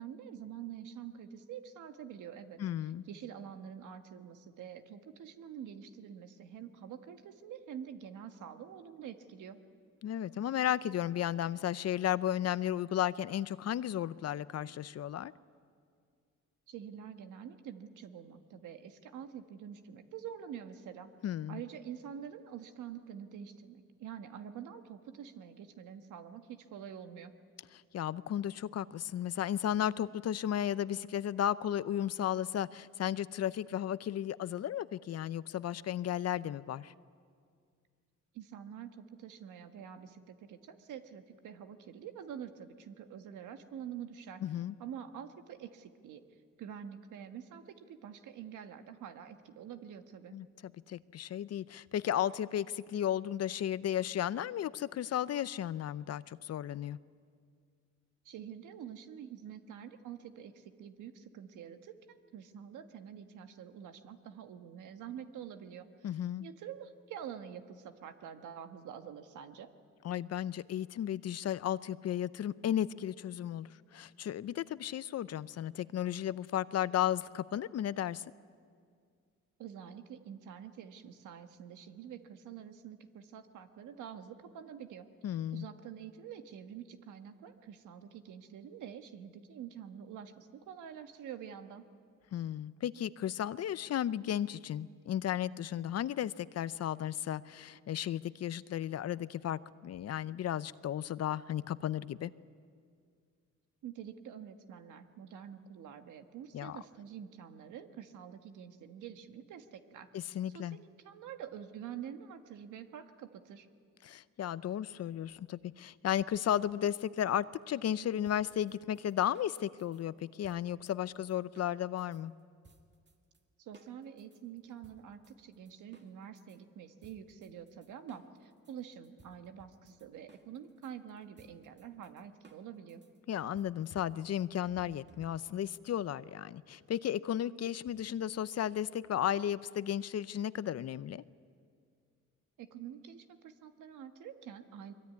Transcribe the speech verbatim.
Gözlemler zamanla yaşam kalitesini yükseltebiliyor, evet. Hımm. Yeşil alanların artırılması ve toplu taşımanın geliştirilmesi hem hava kalitesini hem de genel sağlığı olumlu etkiliyor. Evet ama merak ediyorum bir yandan mesela şehirler bu önlemleri uygularken en çok hangi zorluklarla karşılaşıyorlar? Şehirler genellikle bütçe bulmakta ve eski altyapıyı dönüştürmekte zorlanıyor mesela. Hımm. Ayrıca insanların alışkanlıklarını değiştirmek, yani arabadan toplu taşımaya geçmelerini sağlamak hiç kolay olmuyor. Ya, bu konuda çok haklısın. Mesela insanlar toplu taşımaya ya da bisiklete daha kolay uyum sağlasa sence trafik ve hava kirliliği azalır mı peki yani yoksa başka engeller de mi var? İnsanlar toplu taşımaya veya bisiklete geçerse trafik ve hava kirliliği azalır tabii, çünkü özel araç kullanımı düşer. Hı hı. Ama altyapı eksikliği, güvenlik ve mesafe gibi başka engeller de hala etkili olabiliyor tabii. Evet, tabii tek bir şey değil. Peki altyapı eksikliği olduğunda şehirde yaşayanlar mı yoksa kırsalda yaşayanlar mı daha çok zorlanıyor? Şehirde ulaşım ve hizmetlerde altyapı eksikliği büyük sıkıntı yaratırken kırsalda temel ihtiyaçlara ulaşmak daha uzun ve zahmetli olabiliyor. Hı hı. Yatırım hangi alana yapılsa farklar daha hızlı azalır sence? Ay, bence eğitim ve dijital altyapıya yatırım en etkili çözüm olur. Çö bir de tabii şeyi soracağım sana, teknolojiyle bu farklar daha hızlı kapanır mı? Ne dersin? Özellikle internet erişimi sayesinde şehir ve kırsal arasındaki fırsat farkları daha hızlı kapanabiliyor. Hımm. Uzaktan eğitim ve çevrim içi kaynaklar kırsaldaki gençlerin de şehirdeki imkanlara ulaşmasını kolaylaştırıyor bir yandan. Hımm. Peki kırsalda yaşayan bir genç için internet dışında hangi destekler sağlanırsa, eee, şehirdeki yaşıtlarıyla aradaki fark, eee, yani birazcık da olsa daha, hani, kapanır gibi? Nitelikli öğretmenler, modern okullar ve burs ya da Ya, staj imkanları kırsaldaki gençlerin gelişimini destekler. kesinlikle. Sosyal imkanlar da özgüvenlerini artırır ve farkı kapatır. Ya, doğru söylüyorsun tabii. Yani kırsalda bu destekler arttıkça gençler üniversiteye gitmekle daha mı istekli oluyor peki? Yani yoksa başka zorluklar da var mı? Sosyal ve eğitim imkanları arttıkça gençlerin üniversiteye gitme isteği yükseliyor tabii, ama ulaşım, aile baskısı ve ekonomik kaygılar gibi engeller hala etkili olabiliyor. Ya, anladım. Sadece imkânlar yetmiyor. Aslında istiyorlar yani. Peki ekonomik gelişme dışında sosyal destek ve aile yapısı da gençler için ne kadar önemli? Ekonomik gelişme fırsatları artırırken aile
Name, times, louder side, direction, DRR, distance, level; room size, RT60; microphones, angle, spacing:
voice 1, 0.0-2.6 3.1-9.6 16.7-21.1 21.5-27.3 38.3-44.4 44.8-46.2 46.6-50.4 58.2-66.1 66.4-69.7 79.6-85.1 85.5-91.8 103.8-113.7 123.6-133.0 142.6-144.9, right 9 dB, 80° right, 7 dB, 1.6 m, -47 dB
voice 2, 2.6-3.0 10.0-15.3 21.2-21.6 27.7-36.9 44.4-44.7 50.3-57.0 66.0-66.5 70.0-78.2 85.2-85.6 92.3-102.3 106.5-106.8 110.1-110.8 114.0-122.3 133.3-141.2, left 11 dB, 55° left, 17 dB, 0.7 m, -34 dB
sound 1, 118.2-122.2 122.6-123.4 123.7-126.6 127.0-135.7, right 3 dB, 35° right, 2.3 m, -62 dB
23.5 x 22.5 x 9.6 m, 2.2 s
cardioid pair, 90°, 30 cm